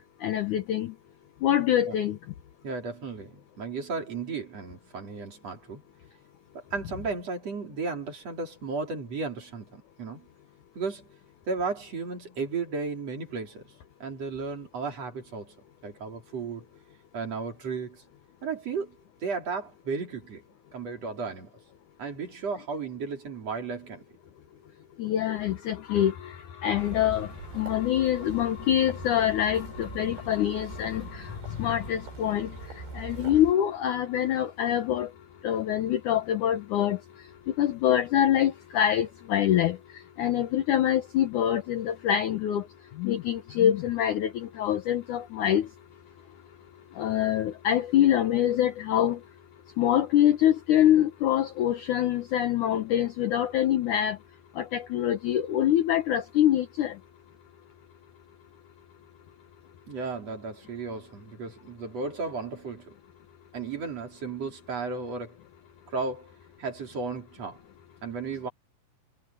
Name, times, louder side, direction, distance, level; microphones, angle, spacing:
voice 1, 0.2-0.9 1.4-2.2 25.0-35.1 35.4-37.0 37.5-42.7 43.0-45.7 47.0-49.2 49.8-54.2 54.6-57.0, left 11 dB, 70° left, 1.9 m, -25 dB
voice 2, 2.6-5.8 6.5-10.3 10.7-11.1 11.5-13.6 14.0-15.5 15.8-16.6 17.1-18.0 18.4-19.0 19.2-20.4 20.7-21.5 22.0-24.0 59.9-62.9 63.5-65.4 65.9-66.3 66.6-67.6 68.0-68.5, right 4 dB, 40° right, 4.6 m, -34 dB
sound 1, 26.8-33.5, right 3 dB, 70° right, 10.5 m, -42 dB
omnidirectional pair, 5.0 m